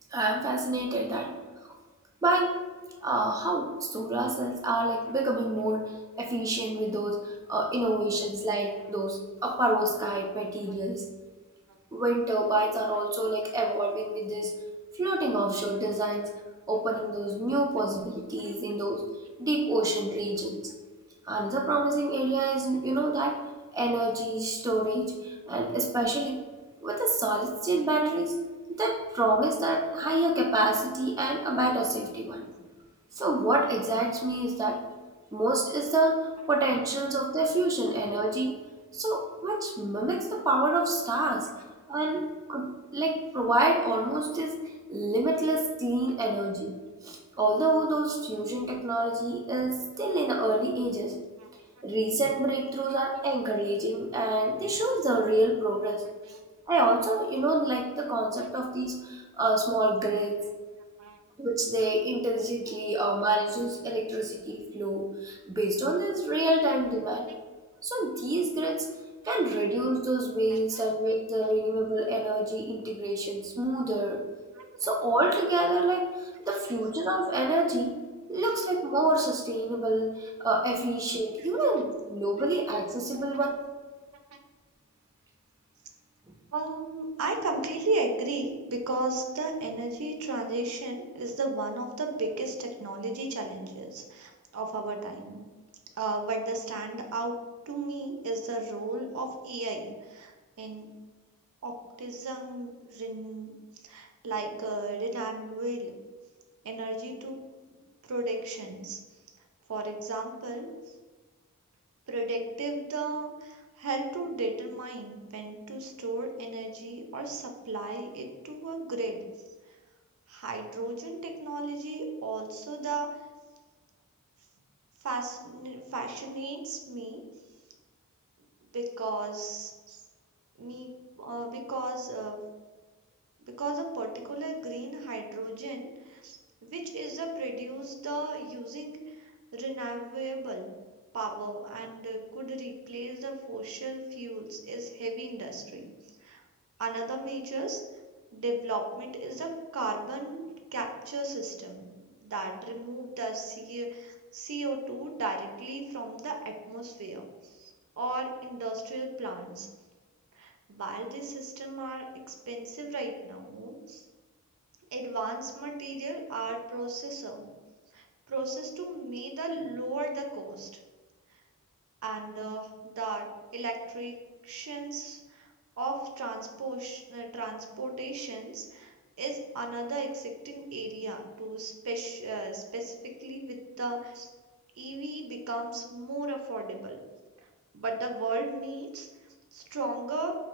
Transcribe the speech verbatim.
I'm fascinated that by uh, how solar cells are like becoming more efficient with those uh, innovations like those uh, perovskite materials. Wind turbines are also like evolving with this floating offshore designs, opening those new possibilities in those deep ocean regions. Another promising area is you know that energy storage and especially with the solid state batteries that promise that higher capacity and a better safety one. So what excites me is that most is the potentials of the fusion energy, so which mimics the power of stars and could like provide almost this limitless clean energy. Although those fusion technology is still in early ages, recent breakthroughs are encouraging and they show the real progress. I also, you know, like the concept of these uh, small grids which they intelligently uh, manages electricity flow based on this real-time demand. So these grids can reduce those waste and make the renewable energy integration smoother. So altogether, like the future of energy looks like more sustainable, uh, efficient, even globally accessible one. Um, I completely agree because the energy transition is the one of the biggest technology challenges of our time. Uh, but the stand out to me is the role of A I in optimism, ren- like uh, renewable energy to productions. For example, predictive the help to determine when to store energy or supply it to a grid. Hydrogen technology also the fascin- fascinates me because me uh, because uh, because a particular green hydrogen which is the produced the using renewable power and uh, could replace the fossil fuels is heavy industry. Another major development is the carbon capture system that remove the C- CO2 directly from the atmosphere or industrial plants. While these systems are expensive right now, advanced material are processor processed to make the lower the cost and uh, the electricians of transport, uh, transportations is another exciting area to spec- uh, specifically with the E V becomes more affordable. But the world needs stronger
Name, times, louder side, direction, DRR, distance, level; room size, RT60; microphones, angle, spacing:
voice 1, 0.1-1.3 1.6-1.7 2.2-2.6 3.0-11.0 11.9-14.5 14.9-16.3 16.7-19.0 19.4-20.6 21.2-23.4 23.7-26.4 26.8-28.3 28.7-32.4 33.2-34.8 35.3-38.5 38.9-41.5 41.9-42.2 42.5-44.5 44.9-46.7 47.0-51.1 51.8-56.0 56.7-60.4 61.4-67.3 67.8-68.9 69.2-74.2 74.8-77.9 78.3-83.6, right 2 dB, 15° right, 0 dB, 0.4 m, -27 dB
voice 2, 70.5-71.1 71.4-71.5 74.5-74.6 81.4-81.5 83.1-83.2 86.5-95.4 96.0-97.4 97.7-100.9 101.6-103.5 103.8-105.9 106.6-107.4 107.7-109.0 109.7-110.7 112.1-119.2 120.3-123.1 125.0-127.2 128.7-130.0 130.6-130.9 131.2-132.4 133.6-140.7 141.1-145.9 146.2-146.4 146.8-147.8 148.3-150.5 150.7-151.9 152.2-157.7 158.0-159.7 160.4-164.0 164.9-167.5 167.9-170.7 172.0-174.2 174.4-175.5 175.8-184.3 184.8-187.0 187.7-189.1 189.5-190.3, right 2 dB, 70° right, 4 dB, 0.5 m, -35 dB
3.0 x 2.6 x 4.4 m, 1.3 s
head